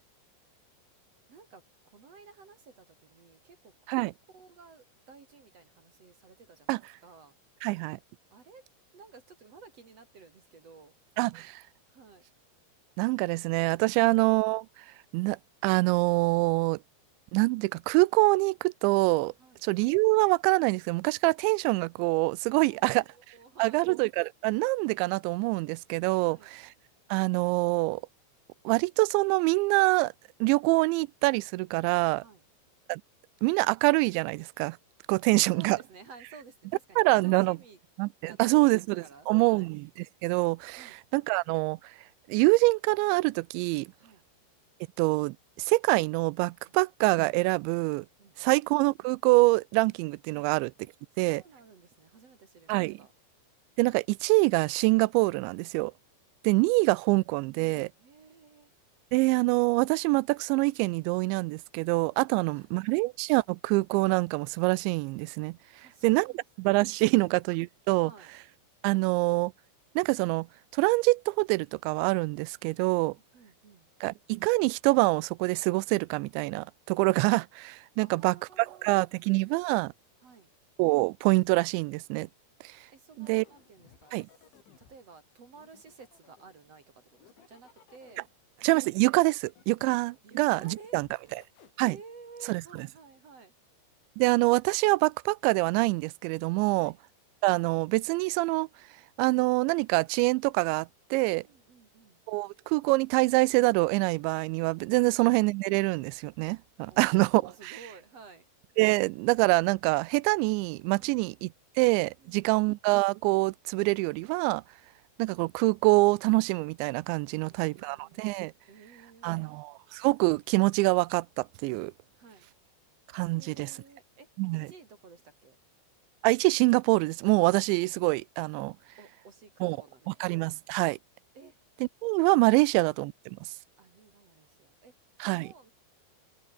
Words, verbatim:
なんかこの間話してた時に結構はい。健康が大事みたいな話されてたじゃないあ、ですか。はいはい。あれ、なんかちょっとまだ気になってるんですけど。あ、はい。なんかですね、私あの、な、あのーなんていうか空港に行くと、はい。ちょ、理由はわからないんですけど、昔からテンションがこう、すごい上が、おー、上はい。がるというか、あ、なんでかなと思うんですけど、はい。あのー割とそのみんな旅行に行ったりするから、はい。あみんな明るいじゃないですか、こうテンションが。そうですね。はい。そうですね。だか確かにおらなのかしゃれみなって、あ、なところそうです、そうです、にいるから。思うはい。んですけど、はい。なんかあの、友人からある時、はい。えっと、世界のバックパッカーが選ぶうん。最高の空港ランキングっていうのがあるって聞いて、そういうのあるんですね。初めて知りまはい。した。で、なんかいちいがシンガポールなんですよ。で、にいが香港で、へえ。で、あの、私全くその意見に同意なんですけど、あとあの、はい。マレーシアの空港なんかも素晴らしいんですね。あ、で、何そうですか。が素晴らしいのかというと、はい。あの、なんかその、トランジットホテルとかはあるんですけど、うんうんうん。がいかに一晩をそこで過ごせるかみたいなところが、なんかバックパッカー的には、ああ、はい。こう、ポイントらしいんですね。え、その、で、なんていうんですか。はい。例えば、泊まる施設があるないとかってことですか？じゃなくて、違います。床です。床がじゅう床で。段かみたいな。はえい。そうです、そうです。ー、はいはいはい。で、あの、私はバックパッカーではないんですけれども、はい。あの、別にその、あの、何か遅延とかがあって、うんうんうん。こう空港に滞在せざるを得ない場合には、全然その辺で寝れるんですよね。ああおー、の、すごい。はい。で、だからなんか、下手に街に行って、時うん。間がこう、潰れるよりは、なんかこう、空港を楽しむみたいな感じのタイプなので、えあの、ー、すごく気持ちが分かったっていうはい。感じですね。えー、え、はい。いちいどこでしたっけ？あ、いちいシンガポールです。もう私、すごい、あの、お、推し空港もうなんですか？分かります。はい。え、で、にいはマレーシアだと思ってます。あ、にいがマレーシア。え、そはい。の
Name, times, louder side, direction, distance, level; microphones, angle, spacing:
voice 1, 1.3-7.3 8.3-8.7 8.9-10.9 11.2-11.5 11.9-12.3 19.4-19.6 22.5-23.9 26.2-26.5 32.2-32.4 35.3-37.8 38.2-39.7 40.8-41.0 43.9-44.2 46.7-46.8 48.2-48.6 50.3-50.5 51.2-53.1 58.0-58.7 62.3-62.8 65.7-66.4 67.1-67.3 68.0-68.3 73.0-73.9 78.0-79.3 80.2-80.5 82.9-84.2 84.9-88.2 89.8-90.0 90.2-91.0 91.8-93.5 96.6-97.0 101.4-102.2 105.0-105.1 106.9-108.5 111.0-111.2 112.2-112.6 117.2-118.4 118.7-119.6 122.1-122.5 123.3-125.6 129.0-130.3 131.3-131.6 132.6-132.7 133.8-134.9 135.2-135.7, right 5 dB, 40° right, 3.0 m, -54 dB
voice 2, 7.6-8.0 11.2-11.6 13.0-14.7 15.1-16.8 17.3-19.3 19.6-23.0 23.6-26.7 27.1-28.0 28.7-30.1 30.4-32.2 32.9-33.0 33.4-34.8 35.1-35.8 37.0-37.6 38.0-39.9 40.2-41.8 42.3-43.9 45.0-48.1 48.4-50.7 51.2-51.4 52.7-53.0 53.8-55.9 56.4-57.9 59.1-65.6 66.0-68.1 68.8-69.5 70.0-70.5 70.7-73.2 74.0-79.9 80.8-82.3 82.6-82.7 83.2-83.5 84.1-84.3 88.6-91.4 91.8-92.0 92.5-92.9 94.2-96.9 97.4-98.7 99.2-101.4 102.3-107.8 108.8-114.6 115.2-118.5 119.2-121.9 123.1-123.7 124.4-124.7 126.2-128.8 129.6-129.8 130.2-131.0 131.8-133.5 135.2-135.5, right 24 dB, 85° right, 2.8 m, -25 dB
sound 1, 83.2-85.0 85.6-86.6 87.1-88.4 89.0-90.3 90.9-91.7, left 7 dB, 85° left, 7.0 m, -60 dB
omnidirectional pair, 5.2 m